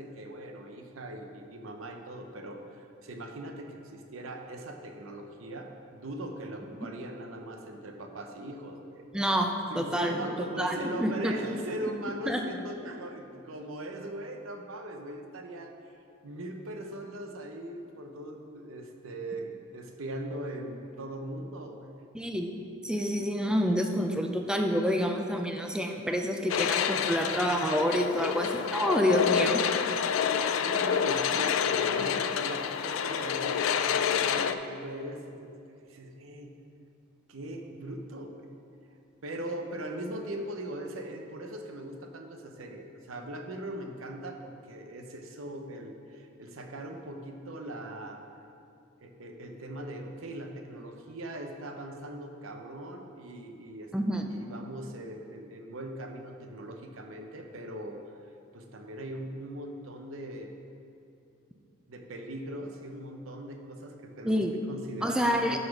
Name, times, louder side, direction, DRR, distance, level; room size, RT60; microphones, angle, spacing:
voice 1, 0.0-9.1 9.7-15.7 16.2-22.1 30.5-35.5 35.9-36.5 37.3-38.5 39.2-48.2 49.0-58.0 58.5-60.6 61.9-65.6, right 1 dB, 85° right, 4 dB, 0.8 m, -40 dB
voice 2, 9.1-10.2 10.6-11.3 12.3-12.4 22.1-22.5 22.8-29.6 53.9-54.3 64.2-64.6 65.0-65.6, equal, 5° right, 3 dB, 0.5 m, -28 dB
sound 1, 26.5-34.5, left 7 dB, 80° left, 0.4 m, -28 dB
10.0 x 4.2 x 6.0 m, 2.6 s
head